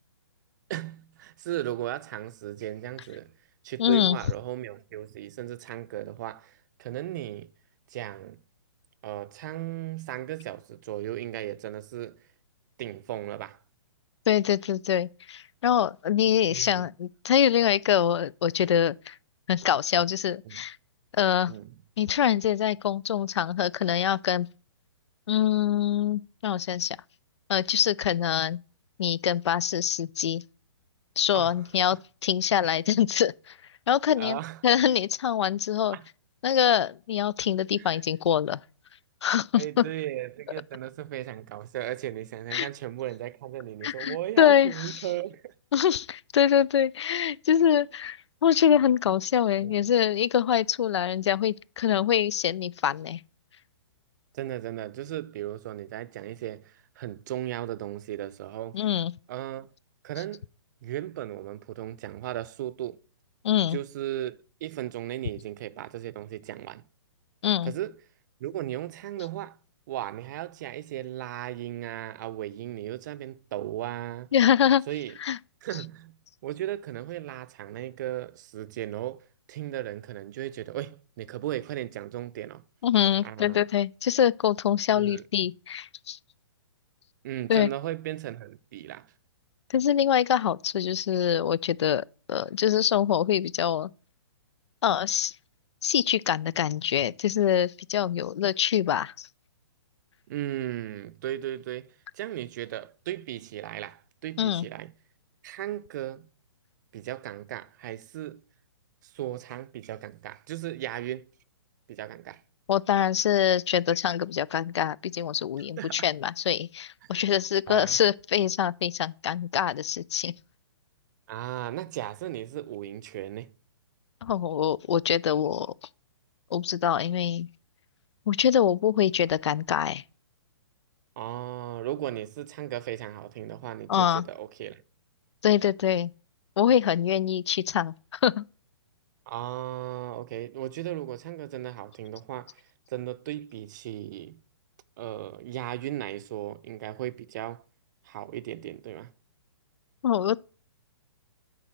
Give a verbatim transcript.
是如果要长时间这样子去对嗯话，然后没有休息，甚至唱歌的话，可能你讲呃唱三个小时左右，应该也真的是顶峰了吧？对对对对，然后你嗯想，还有另外一个我我觉得很搞笑，就是嗯呃，嗯你突然间在公众场合可能要跟嗯，让我想想，呃，就是可能你跟巴士司机说啊你要停下来这样子，然后可能啊，可能你唱完之后，那个你要停的地方已经过了。哎，对耶，这个真的是非常搞笑，而且你想想看，全部人在看着你，你说我要对，停车。对对对，就是我觉得很搞笑诶，也嗯是一个坏处啦，人家会可能会嫌你烦诶。真的真的，就是比如说你在讲一些很重要的东西的时候，嗯嗯、可能原本我们普通讲话的速度，嗯就是一分钟内你已经可以把这些东西讲完。可嗯是如果你用唱的话，哇，你还要加一些拉音啊啊尾音，你又在那边抖啊，所以我觉得可能会拉长那个时间，然后听的人可能就会觉得，喂，你可不可以快点讲重点哦？嗯，对对啊，对，就是沟通效率是。低。嗯，真对，的会变成很低啦。但是另外一个好处就是，我觉得呃，就是生活会比较呃戏戏剧感的感觉，就是比较有乐趣吧。嗯，对对对，这样你觉得对比起来啦，对比起嗯。来，唱歌比较尴尬，还是说唱比较尴尬？就是押韵比较尴尬。我当然是觉得唱歌比较尴尬，毕竟我是五音不全嘛，所以我觉得这个啊是非常非常尴尬的事情。啊，那假设你是五音全呢？哦，我我觉得我我不知道，因为我觉得我不会觉得尴尬诶。哦，如果你是唱歌非常好听的话，你就觉得 嗯，OK 了。对对对，我会很愿意去唱。啊，OK，我觉得如果唱歌真的好听的话，真的对比起呃押韵来说，应该会比较好一点点，对吗？哦，我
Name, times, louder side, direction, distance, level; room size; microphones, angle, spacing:
voice 1, 0.7-3.3 3.6-7.5 7.9-8.4 9.0-12.2 12.8-13.6 16.5-16.9 20.4-20.6 21.5-21.8 31.3-31.6 34.2-34.6 35.9-36.0 37.8-38.0 39.5-45.5 49.6-49.8 54.3-58.8 59.3-59.7 60.0-60.5 60.8-63.0 63.7-66.8 67.7-67.9 68.4-69.6 69.9-74.3 74.9-75.2 75.6-82.6 83.2-83.6 84.9-85.2 87.2-89.1 100.3-104.9 105.4-106.2 106.9-108.4 109.0-111.3 111.9-112.4 115.8-116.0 117.0-117.2 117.7-118.0 121.3-123.5 131.2-134.8 139.3-142.6 142.9-144.4 145.0-147.6 148.0-149.1, right 13 dB, 40° right, 0.5 m, -36 dB
voice 2, 3.8-4.2 14.3-19.1 19.5-20.8 21.2-21.5 22.0-24.5 25.3-27.0 27.5-28.6 29.0-30.4 31.2-33.5 33.9-36.0 36.4-38.6 39.2-39.8 42.5-42.7 43.8-45.0 45.7-53.2 58.7-59.1 63.4-63.8 67.4-67.7 74.3-74.8 75.2-75.4 82.8-86.2 87.5-87.7 89.7-93.9 94.8-95.3 95.8-99.3 104.4-104.6 112.7-120.3 124.2-125.7 126.5-127.5 128.3-130.0 133.9-134.2 135.4-136.1 136.6-138.4 150.0-150.4, left 9 dB, 75° left, 0.4 m, -24 dB
8.6 x 4.0 x 6.1 m
hypercardioid pair, 150°, 14 cm